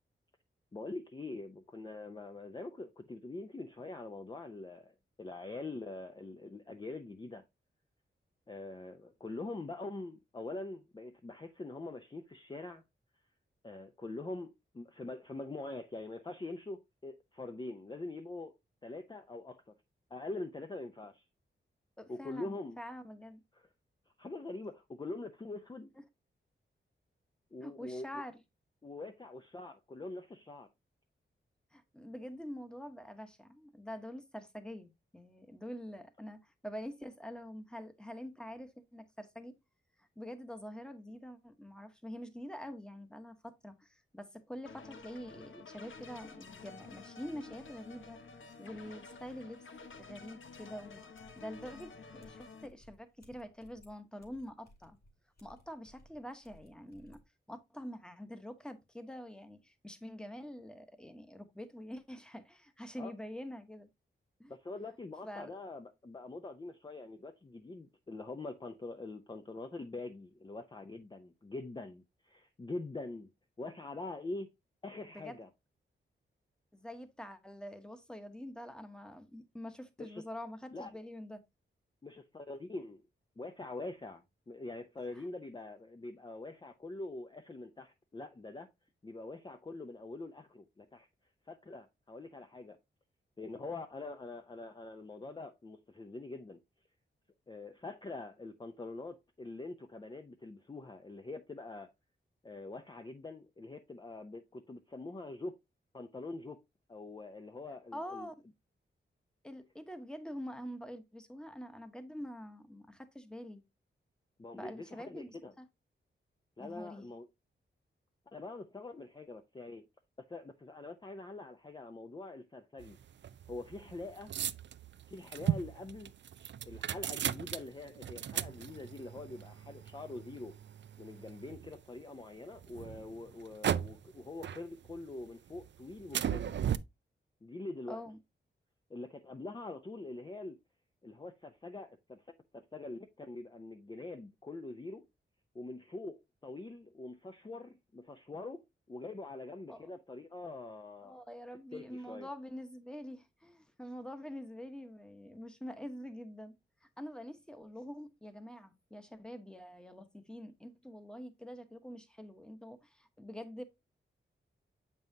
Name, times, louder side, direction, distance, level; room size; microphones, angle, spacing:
voice 1, 0.7-7.4 8.5-12.8 13.6-18.5 18.8-19.6 20.1-21.2 22.1-22.8 23.5-23.7 24.2-25.9 27.5-28.2 28.8-30.7 63.0-63.1 64.5-73.3 73.6-74.5 74.8-75.5 80.0-80.2 80.7-80.9 82.0-83.0 83.4-88.7 89.0-91.1 91.5-92.8 93.4-96.6 97.5-101.9 102.4-105.5 105.9-106.6 106.9-108.3 114.4-115.5 116.6-117.3 118.3-119.8 120.3-123.0 123.5-124.3 125.1-126.1 126.6-130.6 131.0-136.6 137.4-138.0 138.9-140.6 141.0-142.3 142.5-145.0 145.5-151.2 151.7-152.3, left 2 dB, 20° left, 0.6 m, -44 dB
voice 2, 22.0-23.4 27.6-28.4 31.7-39.6 40.0-48.2 48.6-49.6 50.0-55.0 55.4-57.2 57.5-63.9 64.4-64.5 65.2-65.5 75.1-75.4 76.7-81.4 107.9-108.4 109.4-113.6 114.5-115.7 116.6-117.0 137.9-138.2 149.7-149.8 151.0-156.5 156.8-163.6, equal, 5° left, 1.0 m, -46 dB
sound 1, 44.7-52.7, left 4 dB, 75° left, 1.0 m, -51 dB
sound 2, 51.1-57.3, equal, 50° left, 2.4 m, -62 dB
sound 3, 122.8-132.0 132.5-134.1 134.4-135.2 135.5-136.8, right 9 dB, 65° right, 0.4 m, -37 dB
7.7 x 5.5 x 2.7 m
wide cardioid pair, 110°, 20 cm